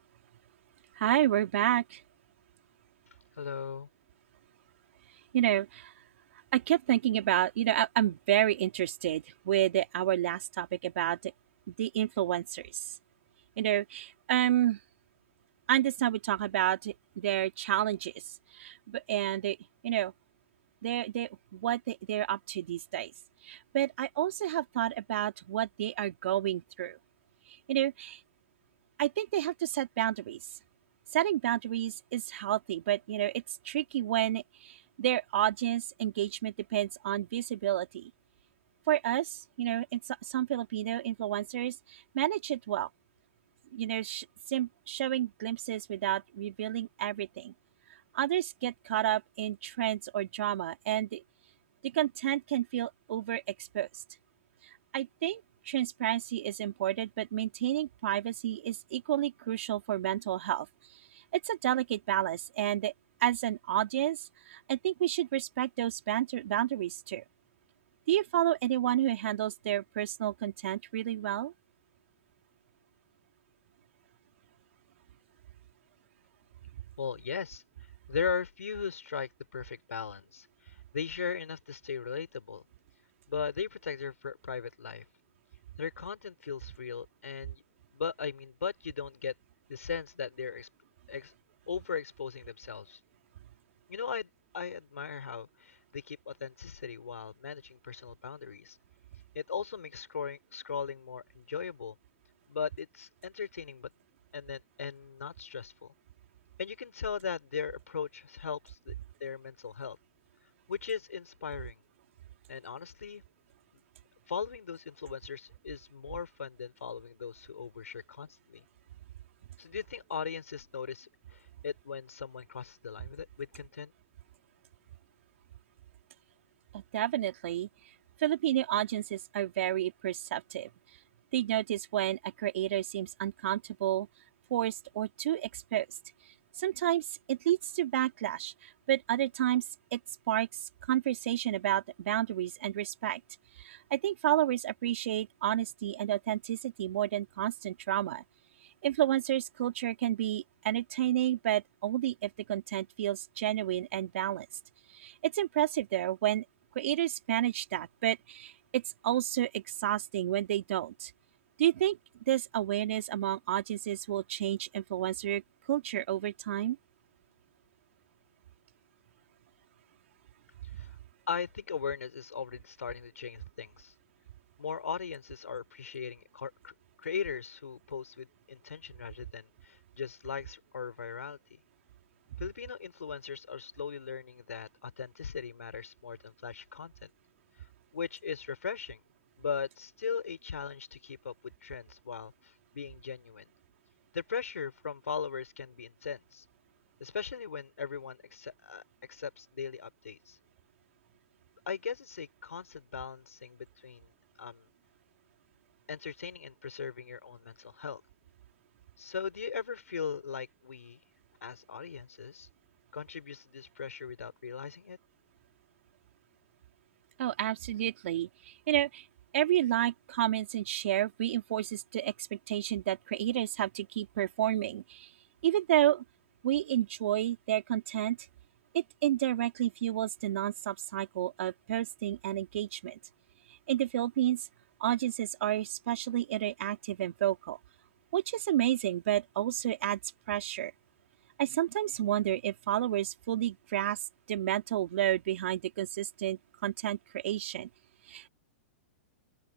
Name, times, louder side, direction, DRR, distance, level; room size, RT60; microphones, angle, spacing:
voice 1, 1.0-2.0 5.3-5.9 6.5-11.3 11.7-12.9 13.6-14.8 15.7-19.6 19.8-20.1 20.8-23.1 23.4-27.0 27.7-28.2 29.0-30.4 31.1-38.1 38.9-42.9 43.7-47.5 48.1-51.2 51.8-53.4 53.7-53.9 54.9-60.7 61.3-62.9 63.2-64.2 64.5-67.2 68.1-71.5 126.7-127.7 128.2-130.7 131.3-134.1 134.5-135.9 136.6-139.6 139.9-140.0 140.3-140.5 140.8-143.2 143.6-148.2 148.8-154.5 154.9-156.4 156.8-161.1 161.6-162.0 162.3-165.4 165.7-166.8 217.2-219.0 219.3-225.1 225.4-226.0 226.4-228.2 228.7-233.0 233.7-234.4 234.8-237.6 238.1-240.0 240.3-240.7 241.4-244.0 244.3-247.7 248.1-248.3, right 12 dB, 65° right, 3.7 m, -30 dB
voice 2, 3.4-3.9 77.0-77.6 78.1-82.6 83.3-85.0 85.8-87.6 87.9-89.3 89.7-90.7 91.1-91.3 91.7-93.0 93.9-98.8 99.3-102.0 102.5-103.9 104.3-105.9 106.6-108.9 109.2-110.0 110.7-111.8 112.5-113.2 114.3-118.6 119.6-123.9 170.8-170.9 171.3-173.9 174.6-181.6 182.4-187.1 187.9-189.0 189.4-193.5 194.1-196.4 197.0-200.4 201.7-204.1 204.4-204.7 205.9-208.0 209.0-211.0 211.4-212.5 212.9-215.0, left 6 dB, 85° left, 4.8 m, -38 dB
open air
hypercardioid pair, 125°, 8 cm